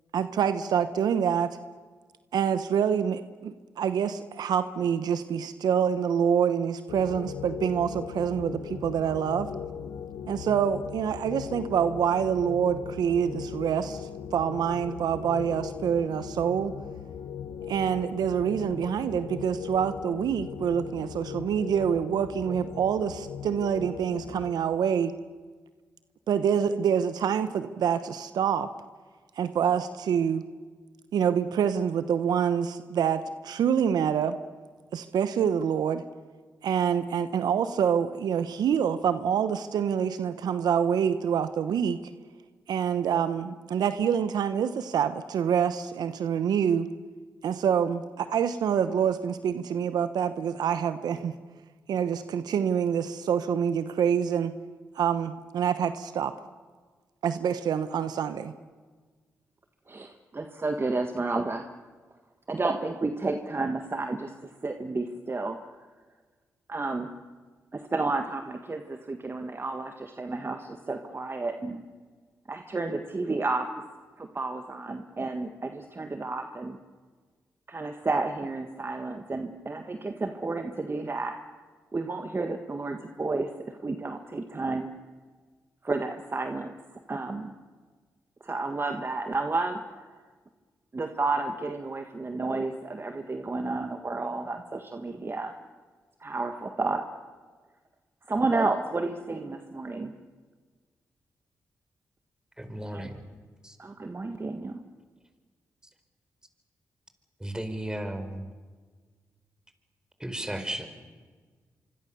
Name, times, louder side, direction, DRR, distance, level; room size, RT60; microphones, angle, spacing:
voice 1, 0.1-1.6 2.3-9.5 10.3-16.7 17.7-25.1 26.3-28.7 29.4-30.5 31.1-34.4 34.9-36.0 36.6-42.0 42.7-46.9 47.4-51.4 51.9-54.5 54.9-56.3 57.2-58.5, right 8 dB, 80° right, 12 dB, 1.0 m, -26 dB
sound 1, 6.9-24.5, left 8 dB, 85° left, 1.3 m, -39 dB
voice 2, 59.9-61.6 62.5-65.6 66.7-67.1 67.7-71.8 72.5-73.8 74.2-76.8 77.7-81.4 81.9-84.9 85.8-87.5 88.4-90.1 90.9-95.5 96.2-97.1 98.3-100.1 102.9-103.1 103.8-104.8, right 3 dB, 35° right, 6 dB, 1.6 m, -31 dB
voice 3, 102.6-103.2 103.6-103.8 107.4-108.5 110.2-110.9, right 1 dB, 10° right, 8 dB, 4.5 m, -34 dB
25.0 x 24.5 x 6.9 m, 1.5 s
supercardioid pair, 55°, 7 cm